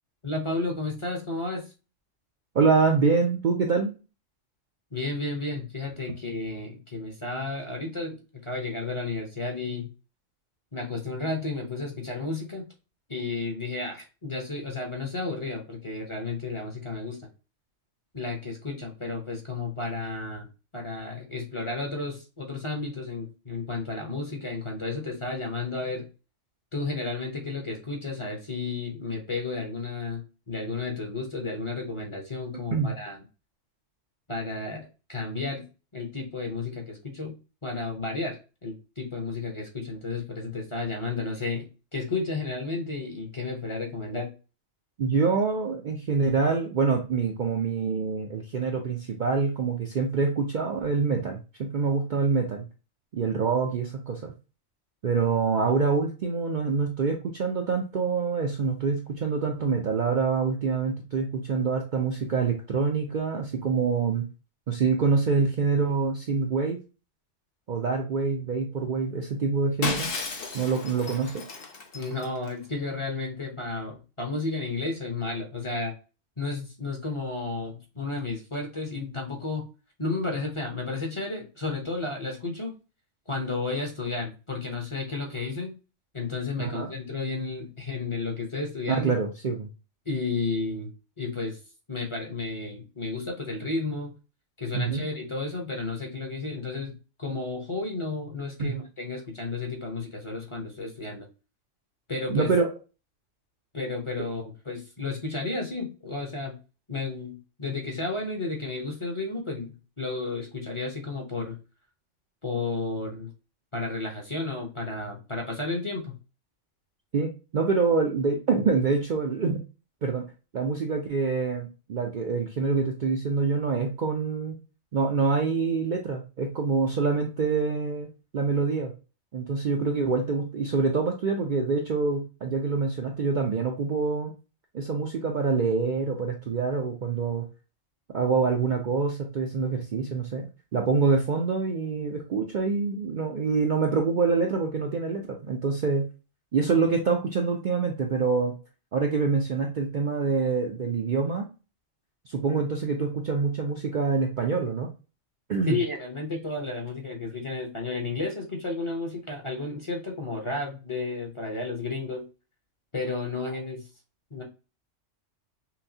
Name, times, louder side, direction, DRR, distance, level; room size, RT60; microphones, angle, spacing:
voice 1, 0.2-1.7 4.9-9.9 10.7-12.7 13.1-17.2 18.1-20.5 20.7-26.1 26.7-33.2 34.3-35.6 35.9-37.4 37.6-44.3 71.9-75.9 76.4-79.7 80.0-82.7 83.3-85.7 86.1-89.1 90.1-90.9 91.2-91.6 91.9-94.1 94.6-101.3 102.1-102.5 103.7-106.6 106.9-111.6 112.4-113.3 113.7-116.2 155.7-162.2 162.9-163.9 164.3-164.4, left 3 dB, 25° left, 1 dB, 0.8 m, -32 dB
voice 2, 2.5-3.9 32.7-32.9 45.0-52.7 53.1-54.3 55.0-64.3 64.7-66.8 67.7-70.1 70.5-71.4 86.6-86.9 88.9-89.7 94.7-95.0 98.6-98.7 102.3-102.7 117.1-119.6 120.0-120.2 120.5-124.5 124.9-128.1 128.3-128.9 129.3-134.3 134.7-137.4 138.1-140.5 140.7-146.1 146.5-148.5 148.9-151.5 152.3-154.9 155.5-155.8, right 4 dB, 50° right, 1 dB, 0.6 m, -26 dB
Shatter, 69.8-72.5, left 4 dB, 55° left, 0.9 m, -34 dB
5.8 x 2.3 x 2.7 m, 0.31 s
omnidirectional pair, 1.3 m